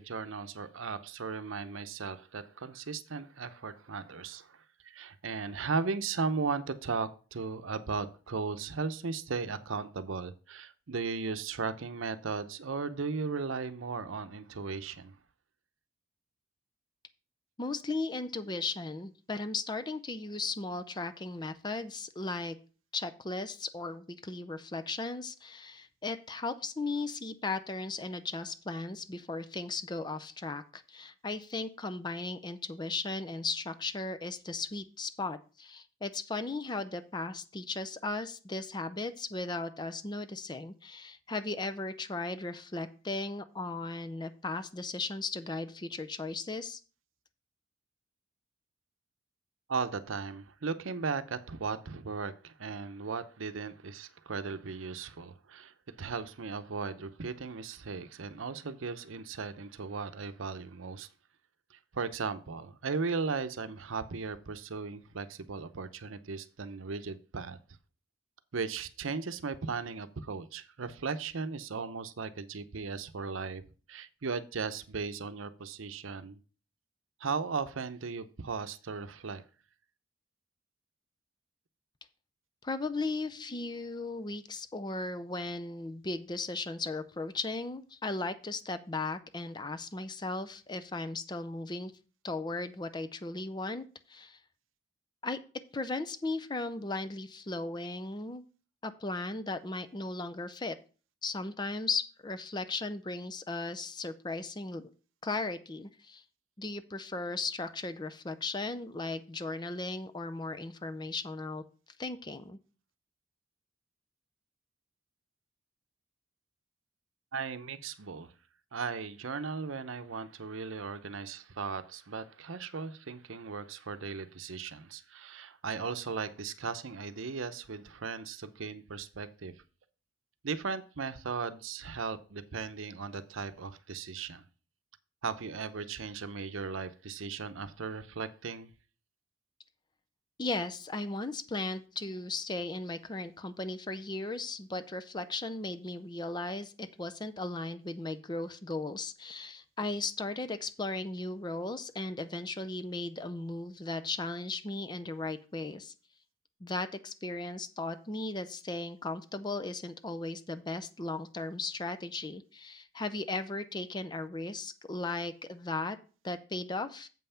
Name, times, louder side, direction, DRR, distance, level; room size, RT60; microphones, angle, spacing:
voice 1, 0.0-15.1 49.7-61.1 61.7-67.6 68.5-73.6 73.9-76.4 77.2-79.4 117.3-118.3 118.7-129.5 130.4-134.4 135.2-138.7, right 4 dB, 85° right, 11 dB, 0.7 m, -37 dB
voice 2, 17.6-22.6 22.9-46.8 82.6-91.9 92.2-94.4 95.2-95.4 95.7-98.4 98.8-100.8 101.2-104.9 105.2-106.2 106.6-111.6 112.0-112.6 140.4-155.9 156.6-166.0 166.2-167.1, left 3 dB, 20° left, 11 dB, 0.5 m, -36 dB
7.6 x 5.6 x 5.6 m, 0.36 s
head